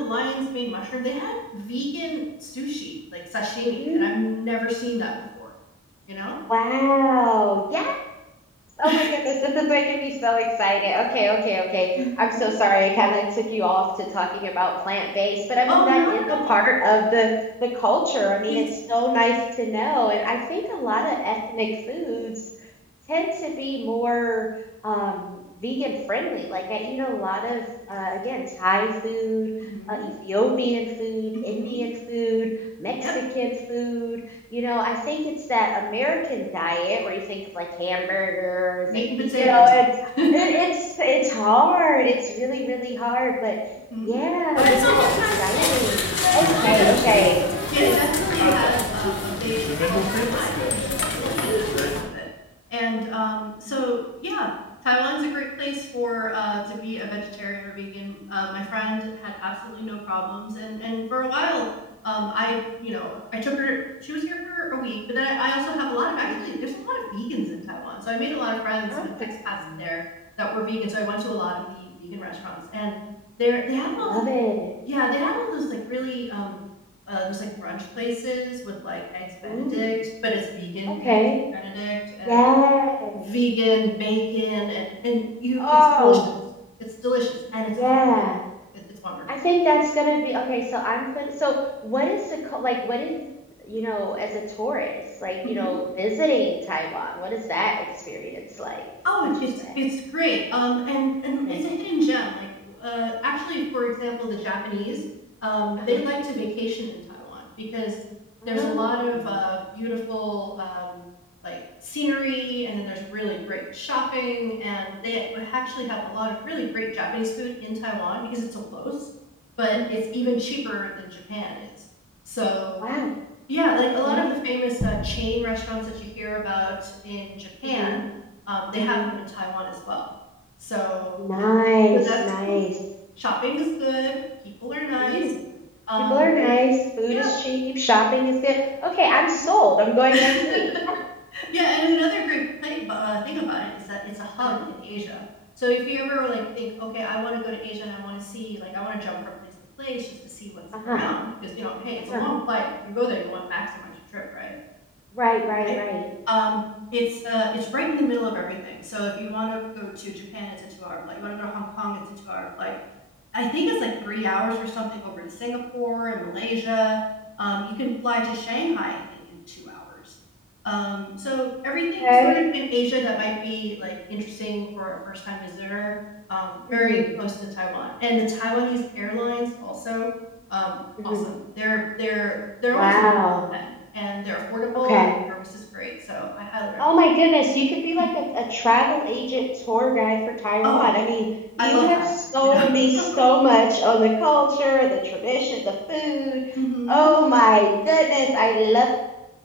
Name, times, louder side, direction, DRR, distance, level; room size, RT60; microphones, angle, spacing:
voice 1, 0.0-5.5 6.1-6.4 8.8-9.1 12.0-12.5 15.7-16.5 18.5-18.6 20.9-21.1 27.9-28.0 29.7-30.0 31.3-31.8 33.0-33.1 38.9-39.7 40.2-40.5 43.9-44.1 46.3-47.4 47.7-49.6 49.9-51.7 52.0-52.3 52.7-54.5 54.8-61.7 62.0-69.1 69.4-70.0 70.4-73.0 73.4-74.2 74.9-76.6 77.1-81.2 81.5-82.4 83.2-85.6 86.0-86.2 87.0-87.8 89.0-89.5 95.5-95.7 99.0-105.0 105.4-108.0 108.5-111.0 111.4-111.6 111.8-118.9 119.6-121.7 122.3-122.9 123.5-128.1 128.5-130.1 130.6-131.5 131.9-132.2 133.2-134.1 134.6-135.2 135.9-136.4 137.1-137.3 140.1-140.8 141.3-145.2 145.6-149.5 149.8-154.6 155.6-155.8 156.3-156.6 156.9-162.7 163.3-167.0 167.4-170.1 170.6-175.9 176.3-180.1 180.5-183.1 183.5-185.1 185.5-186.8 190.6-190.9 191.6-192.1 192.4-192.7 192.9-193.2 196.5-197.1, equal, 80° left, 0 dB, 2.1 m, -26 dB
voice 2, 3.8-4.1 6.5-8.0 8.8-17.3 17.6-18.6 18.9-22.3 23.1-24.5 24.8-29.5 29.9-32.5 32.8-39.9 40.3-40.7 41.0-43.6 44.0-47.4 68.9-69.0 74.0-74.7 79.4-79.8 80.9-81.4 82.3-83.3 85.6-86.2 87.8-88.4 89.3-93.2 93.7-98.9 101.5-101.6 105.9-106.0 108.4-108.9 119.8-119.9 122.8-123.1 124.0-124.3 127.8-128.0 128.7-129.0 131.2-132.7 135.0-135.3 136.0-141.0 150.7-151.0 152.1-152.2 155.1-156.0 172.0-172.4 176.7-177.0 181.0-181.3 182.7-183.5 184.7-185.2 186.8-191.2 191.6-192.0 192.3-196.6 196.9-198.9, equal, 15° left, 0 dB, 1.4 m, -22 dB
sound 1, 44.6-52.0, left 2 dB, 65° left, 1.1 m, -22 dB
sound 2, 124.8-127.3, left 1 dB, 20° right, 1.2 m, -33 dB
7.2 x 6.9 x 4.9 m, 0.89 s
head